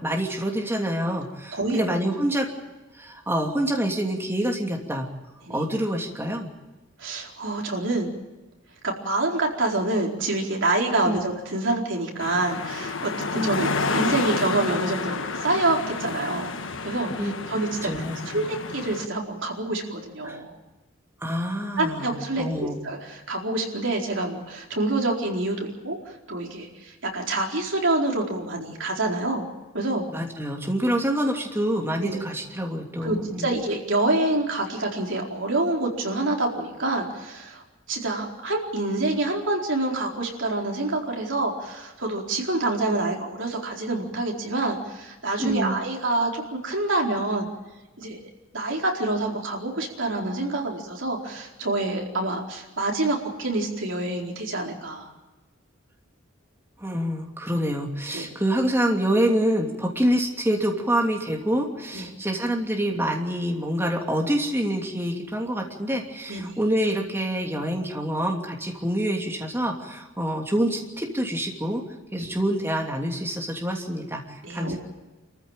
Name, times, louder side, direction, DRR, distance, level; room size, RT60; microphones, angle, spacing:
voice 1, 0.0-2.5 2.9-5.1 5.5-6.5 11.0-11.2 13.3-13.7 17.1-17.3 17.8-18.5 20.2-20.4 21.2-22.8 30.1-33.5 45.4-45.8 56.8-71.8 72.1-74.8, equal, 10° right, 0 dB, 2.9 m, -26 dB
voice 2, 1.5-1.8 5.5-5.6 7.0-8.2 8.8-16.5 16.8-17.9 18.3-20.6 21.8-29.4 29.7-30.0 32.0-32.2 33.0-37.6 37.9-47.5 48.0-48.2 48.5-55.1 58.1-58.3 61.9-62.1 66.3-66.6 72.2-72.3 74.4-74.8, right 2 dB, 65° right, 0 dB, 4.4 m, -27 dB
sound 1, 12.2-19.1, left 4 dB, 70° left, 1.3 m, -30 dB
27.5 x 15.0 x 9.1 m, 1.1 s
head